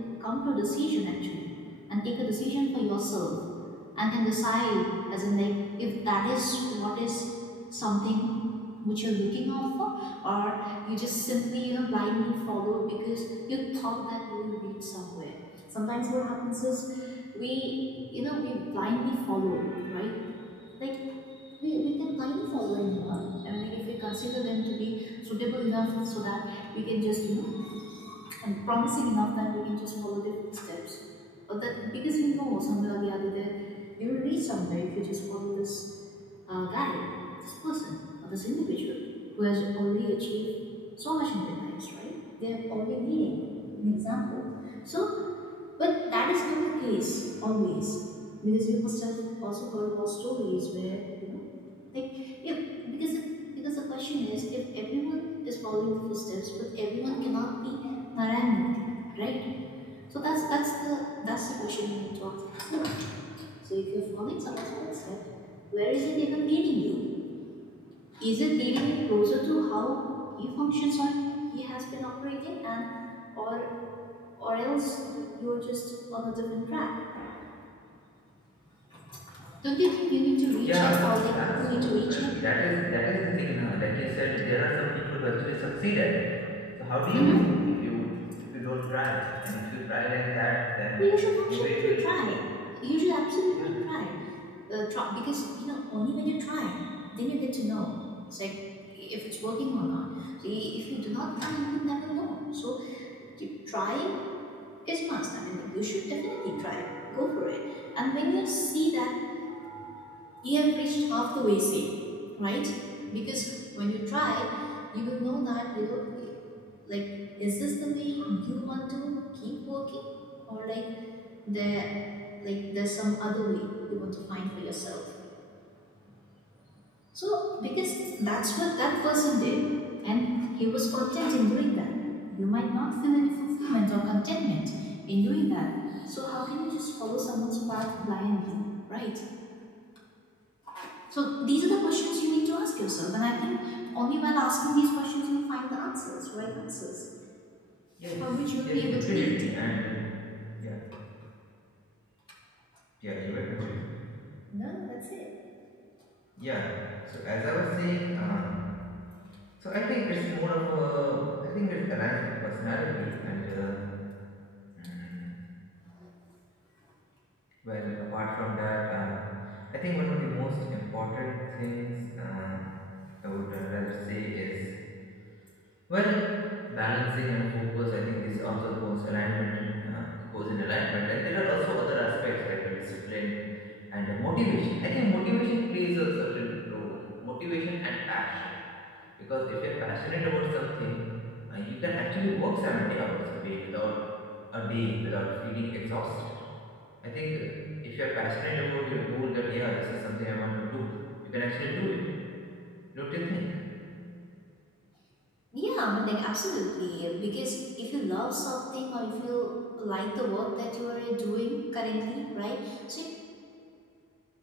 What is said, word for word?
come to a decision actually, and take a decision for yourself, and then decide as in like if that is what is something which you're looking out for, or you just simply you know blindly follow because you thought that you will reach somewhere. Sometimes what happens is we you know we blindly follow, right? Like we, we can blindly follow anyone. I mean, if we consider them to be suitable enough so that we can just you know and promising enough that we can just follow their footsteps. But that because we know somewhere or the other that you will reach somewhere if you just follow this uh, guy, this person, or this individual who has already achieved so much in their lives, right? They are already leading an example. So, but that is not the case always, because you must have also heard about stories where you know, like if because the, because the question is if everyone is following the footsteps, but everyone cannot be Narayan Murthy, right? So that's that's the that's the question we need to ask. So if you're following someone's footsteps, where is it even leading you? Is it leading you closer to how he functions or he has been operating, and or or else you're just on a different track? Don't you think you need to reach yeah, out, or like you need to reach out? That is that is the thing. No? Like you said, there are some people who actually succeed at it. So how do you mm-hmm. if you if you don't try, and if you try like that, then well, you should absolutely try. You should absolutely try. Uh, try because you know only when you try, then you get to know. It's like if it's working or not. So if you do not try, you will never know. So to try is must. I mean, you should definitely try. Go for it. And when you see that you have reached half the way, say, right? Because when you try, you will know that you know, like, is this the way you want to keep working, or like there, like there's some other way you want to find for yourself. So because that's what that person did, and he was content in doing that. You might not feel any fulfillment or contentment in doing that. So how can you just follow someone's path blindly, right? So these are the questions you need to ask yourself, and I think only while asking these questions you will find the answers, right answers, yes, for which you'll yes, be able to lead. And yeah, yeah, you were right. No, that's it. Yeah. So as I was saying, um, so I think it's more of a, I think it's aligns with personality, and uh, mm, well, apart from that. Um, I think one of the most important things uh, I would rather say is, well, balancing and focus. I think this also goes alignment, uh, goes in alignment, and there are also other aspects like discipline and motivation. I think motivation plays a certain role. Motivation and passion, because if you're passionate about something, uh, you can actually work seventy hours a day without a day without feeling exhausted. I think. If you are passionate about your goal, that yeah, this is something I want to do, you can actually do it. Don't you think? Yeah, but like absolutely. Because if you love something, or if you like the work that you are doing currently, right? So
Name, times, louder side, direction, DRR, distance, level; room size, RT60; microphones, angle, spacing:
voice 1, 0.2-1.5 1.9-3.4 4.0-7.2 7.7-8.3 8.8-9.9 10.2-13.2 13.5-15.3 15.7-16.8 17.3-17.7 18.1-20.1 20.8-20.9 21.6-30.3 30.7-30.8 31.5-33.5 34.0-35.8 36.5-37.0 37.6-38.0 38.2-39.0 39.4-40.5 41.0-42.1 42.4-43.4 43.7-44.4 44.9-45.1 45.8-47.9 48.4-51.4 51.9-52.0 52.4-52.6 52.8-53.1 53.6-56.5 56.7-58.6 59.2-59.4 60.1-63.1 63.7-65.2 65.7-67.0 68.2-70.0 70.4-71.1 71.5-72.8 73.4-73.7 74.4-75.8 76.1-76.9 79.6-81.3 81.6-82.3 87.1-87.4 91.0-92.4 92.8-94.1 94.7-96.8 97.2-97.9 98.4-98.5 99.0-100.0 100.4-103.0 103.4-103.5 103.7-104.2 104.9-109.1 109.6-109.9 110.3-111.9 112.4-112.7 113.1-113.5 113.7-114.4 114.9-116.3 116.9-117.0 117.4-119.8 120.5-120.8 121.5-121.8 122.4-125.0 127.2-127.9 128.2-129.6 130.0-130.3 130.6-131.9 132.3-133.3 133.6-134.6 135.1-135.7 136.1-138.6 138.9-139.1 140.7-146.9 148.0-149.3 153.6-153.7 154.5-155.2 205.5-209.5 209.8-213.0, equal, 20° left, -7 dB, 2.1 m, -30 dB
voice 2, 77.1-77.4 80.6-88.2 88.4-91.0 91.5-92.0 93.5-93.8 148.0-148.4 148.7-150.3 150.6-150.9 153.0-154.0 156.4-158.8 159.6-164.1 164.8-165.5 167.6-172.7 173.2-174.7 175.9-183.4 183.9-188.6 189.2-191.2 191.5-194.0 194.5-196.3 197.0-197.6 197.8-201.0 201.2-202.2 202.9-203.6, equal, 45° left, -6 dB, 1.2 m, -31 dB
15.5 x 5.3 x 3.1 m, 2.7 s
head